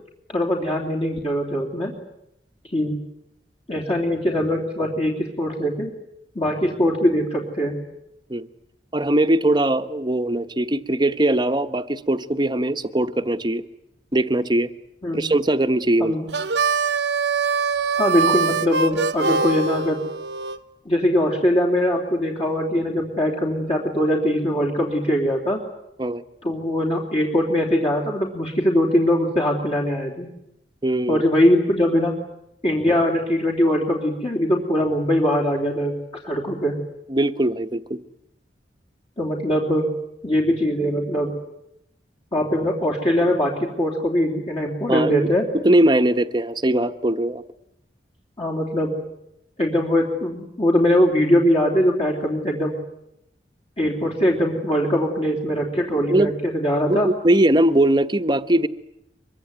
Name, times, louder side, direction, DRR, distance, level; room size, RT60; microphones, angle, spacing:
voice 1, 0.3-1.9 2.7-3.0 3.7-5.9 6.3-7.8 15.0-15.2 16.0-16.3 18.0-20.0 20.8-25.6 26.4-30.3 31.1-32.1 32.6-35.9 36.2-36.7 39.2-39.9 40.2-41.3 42.3-45.5 48.4-48.9 49.6-52.7 53.8-57.1, equal, 35° left, -1 dB, 3.2 m, -21 dB
voice 2, 8.9-13.6 14.1-14.7 15.1-16.1 26.0-26.2 30.8-31.2 37.1-38.0 44.9-45.3 45.5-47.4 56.1-56.3 56.9-58.7, right 1 dB, 25° right, 10 dB, 1.1 m, -20 dB
Harmonica, 16.3-20.6, right 5 dB, 80° right, 1.1 m, -23 dB
24.0 x 23.5 x 9.4 m, 0.83 s
head